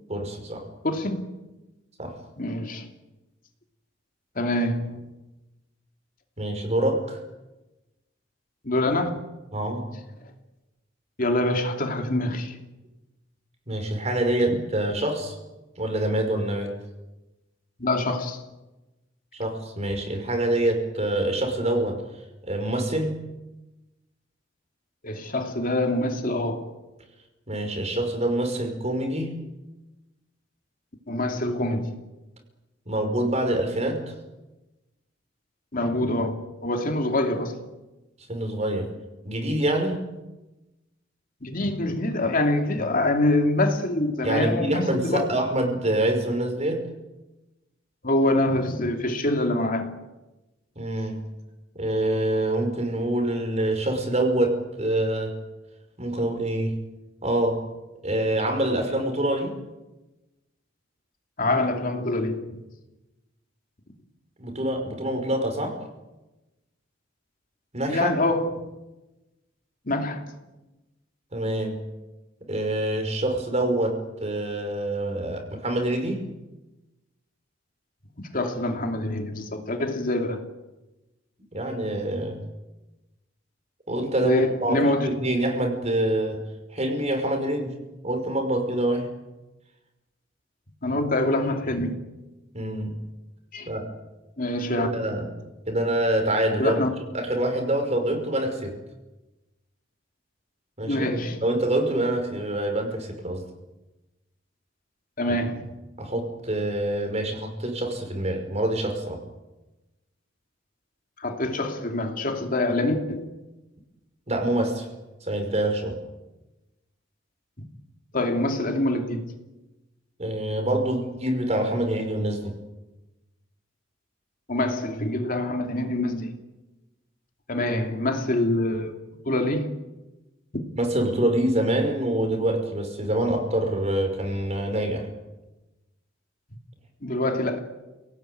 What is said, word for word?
كرسي صح. كرسي صح. ماشي تمام. ماشي دورك. دول انا. اه يلا يا باشا، حطيت حاجه في دماغي. ماشي، الحاجة ديت شخص ولا جماد ولا نبات؟ لا شخص. شخص. ماشي، الحاجة ديت الشخص دوت ممثل؟ الشخص ده ممثل اه. ماشي، الشخص ده ممثل كوميدي؟ ممثل كوميدي. موجود بعد الألفينات؟ موجود اه، هو سنه صغير اصلا. سنه صغير. جديد يعني؟ جديد مش جديد أوي، يعني جديد يعني مثل يعني زمان بيجي أحمد وممثل السقا دلوقتي. وأحمد عز والناس ديت؟ هو ده في في الشله اللي معاه. مم. آه، ممكن نقول الشخص دوت آه، ممكن أقول إيه؟ آه آه، عمل الأفلام بطولة ليه؟ عمل افلام البطوله دي. بطولة بطولة مطلقة صح؟ يعني ناجحة؟ اه نجحت. تمام. آه، الشخص دوت آه، محمد هنيدي؟ الشخص ده محمد هنيدي بالظبط، عرفت ازاي بقى؟ يعني آه، قلت أنا ممكن ليه ليه أعرف ما قلتش؟ الاتنين، يا أحمد آه، حلمي يا محمد هنيدي، قلت مخبط كده واحد. انا قلت هيقول احمد حلمي. مم. لا، ماشي يا عم. كده كده أنا تعادل، كده يلا احنا. نشوف آخر واحد دوت، لو جبته يبقى أنا كسبت. ماشي. ماشي لو أنت جاوبت يبقى أنا كسبت، يبقى أنت كسبت قصدي. تمام. أحط آه، ماشي، حطيت شخص في دماغي المرة دي، شخص أهو. حطيت شخص في دماغك، الشخص ده اعلامي. لا ممثل، سهلتها لك شوية. طيب ممثل قديم ولا جديد؟ آه، برضو الجيل بتاع محمد هنيدي والناس دي. ممثل في الجيل بتاع محمد هنيدي والناس دي. تمام. مثل بطولة ليه. مثل البطولة دي زمان ودلوقتي، بس زمان أكتر آه، كان ناجح. دلوقتي لا.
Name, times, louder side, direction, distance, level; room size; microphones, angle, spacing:
voice 1, 0.1-0.7 2.0-2.2 6.4-7.2 9.5-9.9 13.7-15.4 15.8-16.8 19.3-22.0 22.4-23.2 27.5-29.3 32.9-34.0 38.3-38.9 39.2-40.2 44.2-46.9 50.8-51.2 51.8-55.4 56.0-56.8 57.2-57.6 58.0-59.5 64.4-65.8 67.7-68.2 71.3-71.8 72.5-76.2 81.5-82.4 83.9-86.4 86.7-87.7 88.0-89.1 92.5-93.0 93.7-93.9 94.8-95.3 95.7-96.8 97.1-98.8 100.8-101.1 101.4-103.4 106.0-109.2 114.3-114.9 115.2-116.0 120.2-122.6 130.8-135.1, right 1 dB, 35° right, 5.4 m, -26 dB
voice 2, 0.8-1.2 2.4-2.9 4.3-5.0 8.6-9.1 11.2-12.6 17.8-18.4 25.0-26.7 31.1-32.0 35.7-37.6 41.4-45.3 48.0-49.9 61.4-62.6 67.9-68.6 69.9-70.3 78.3-80.4 84.2-85.1 90.8-91.9 93.5-93.7 94.4-94.9 96.6-96.9 100.9-101.4 105.2-105.7 111.2-113.3 118.1-119.3 124.5-126.3 127.5-128.9 129.3-129.7 130.5-130.6 137.0-137.6, left 1 dB, 45° left, 2.9 m, -25 dB
29.0 x 18.5 x 9.5 m
head